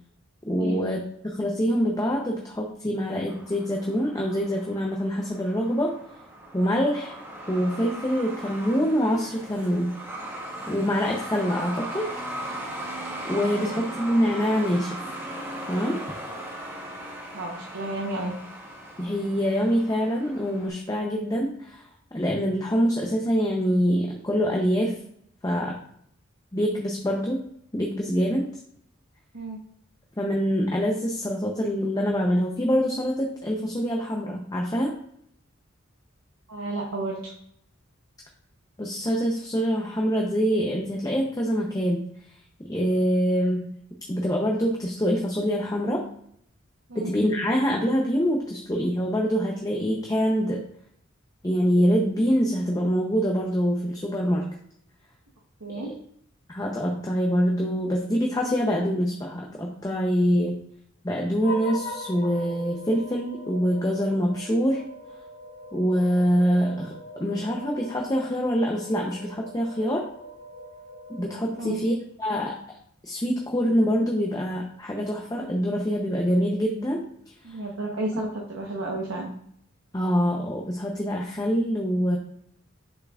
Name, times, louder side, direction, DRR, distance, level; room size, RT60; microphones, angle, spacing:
voice 1, 0.5-5.9 6.5-7.2 7.5-10.0 10.7-12.1 13.2-15.0 15.7-16.0 19.0-21.8 22.1-24.9 25.4-25.8 26.5-27.4 27.7-28.5 30.2-34.9 38.8-42.0 42.7-43.7 44.1-46.0 46.9-50.6 51.4-54.5 56.5-60.6 61.0-64.9 65.7-70.1 71.1-72.6 73.0-77.0 79.9-82.2, equal, 20° left, 0 dB, 0.7 m, -25 dB
Truck, 3.3-20.7, right 1 dB, 10° right, 1.1 m, -38 dB
voice 2, 17.3-18.3 29.3-29.6 36.5-37.3 46.9-47.1 55.6-55.9 71.6-71.8 77.4-79.3, right 2 dB, 80° right, -1 dB, 1.0 m, -32 dB
sound 1, 61.4-71.9, left 2 dB, 55° left, 1.3 m, -42 dB
6.7 x 5.9 x 2.4 m, 0.68 s
head